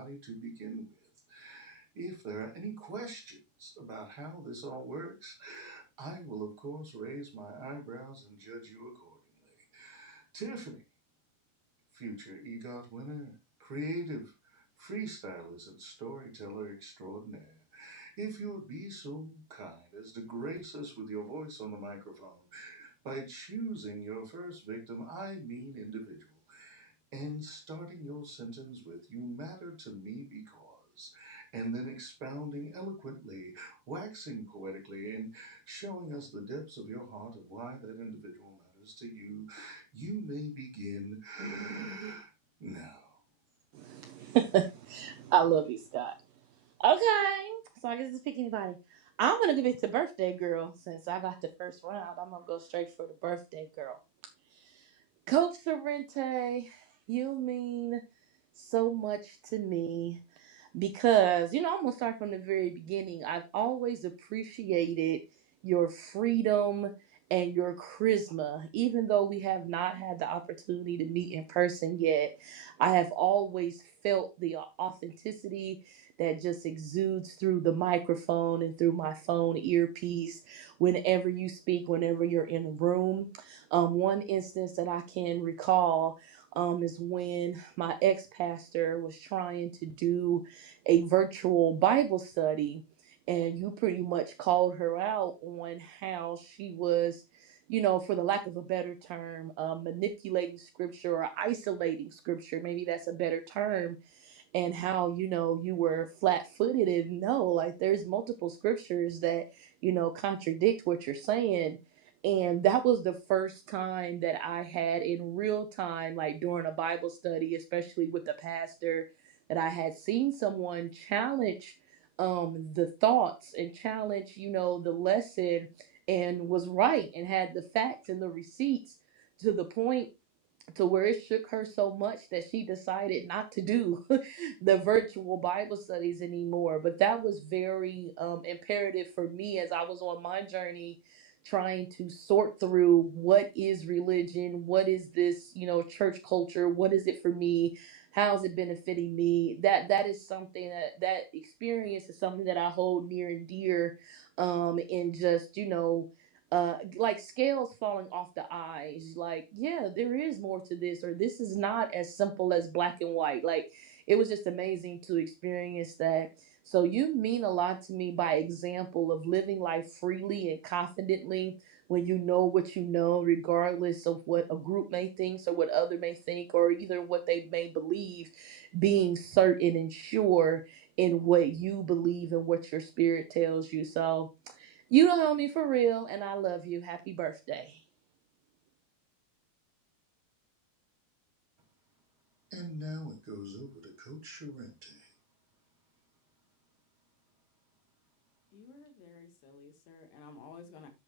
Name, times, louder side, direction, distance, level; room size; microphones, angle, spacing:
voice 1, 0.0-10.8 11.9-13.3 13.6-42.3 42.6-43.2 44.2-44.3 192.5-195.1, right 2 dB, 35° right, 2.8 m, -42 dB
voice 2, 43.7-46.2 46.8-54.0 54.5-54.9 55.3-58.0 58.6-65.2 65.6-66.9 67.3-111.8 112.2-121.7 122.2-129.0 129.4-130.1 130.8-156.1 156.5-187.8, right 11 dB, 75° right, 2.1 m, -30 dB
voice 3, 198.5-200.9, left 5 dB, 80° left, 3.8 m, -52 dB
10.5 x 8.1 x 2.4 m
omnidirectional pair, 4.7 m